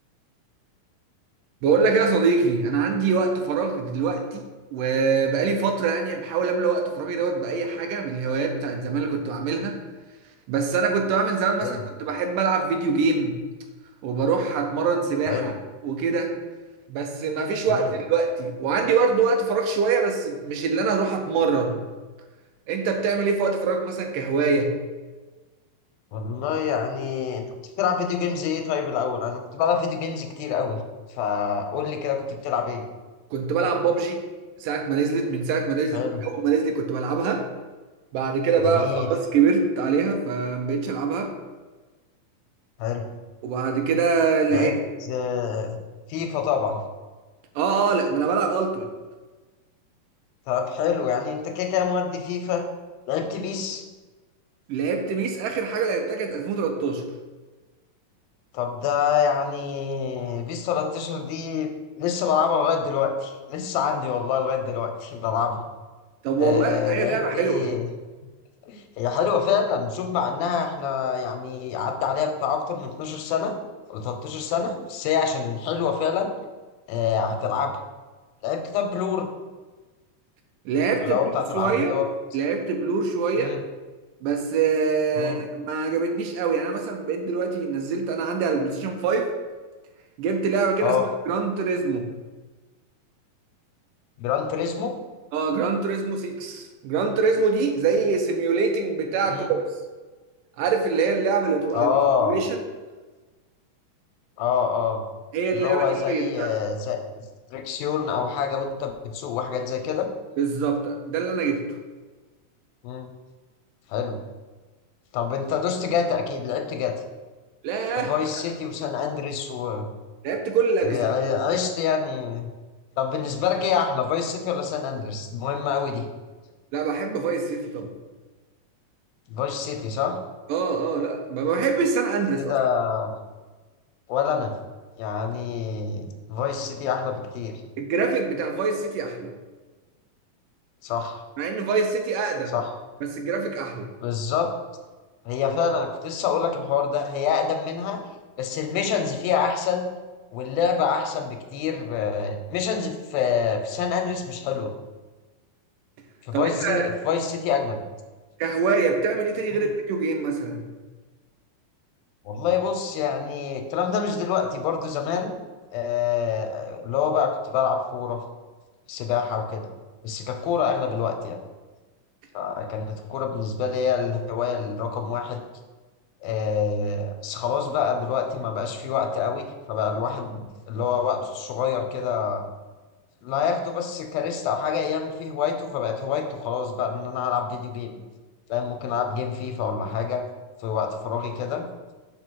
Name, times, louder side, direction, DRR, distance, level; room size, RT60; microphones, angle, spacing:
voice 1, 1.6-4.4 4.7-9.8 10.5-13.4 14.0-15.5 15.8-16.3 16.9-21.8 22.7-24.7 33.3-34.2 34.6-37.4 38.1-41.3 43.4-44.8 47.6-48.9 54.7-57.0 66.2-67.7 80.7-81.2 81.5-81.9 82.3-83.6 84.2-89.3 90.2-92.0 95.3-99.6 100.6-101.9 102.2-102.6 105.3-106.6 110.4-111.6 117.6-118.1 120.2-121.0 126.7-127.9 130.5-132.5 137.8-139.3 141.4-142.5 143.0-143.9 156.3-156.9 158.4-160.7 172.7-172.8, right 5 dB, 75° right, 4 dB, 2.3 m, -24 dB
voice 2, 26.1-27.5 27.8-30.8 31.1-32.8 35.9-36.2 38.6-39.1 42.8-43.1 44.5-44.8 45.0-45.8 46.1-46.8 50.5-52.7 53.1-53.8 58.5-61.7 62.0-65.6 66.4-67.9 68.6-73.5 73.9-76.3 76.9-77.8 78.4-79.3 81.0-82.1 83.4-83.6 85.2-85.4 90.8-91.1 94.2-94.9 99.3-99.5 101.7-102.4 104.4-105.0 105.5-107.2 107.5-110.1 112.8-113.1 113.9-114.2 115.1-116.9 117.9-119.9 120.8-122.5 123.0-126.1 129.3-130.2 132.4-133.1 134.1-134.5 135.0-137.6 140.8-141.2 142.5-142.7 144.0-144.5 145.3-148.0 148.4-149.9 150.3-154.7 156.2-157.8 159.5-159.7 162.3-165.4 165.7-168.2 168.9-169.7 170.0-171.4 172.3-175.4 176.2-182.4 183.2-187.9 188.5-190.2 190.6-191.7, left 7 dB, 85° left, 5 dB, 2.6 m, -26 dB
5.7 x 5.0 x 6.2 m, 1.3 s
omnidirectional pair, 4.1 m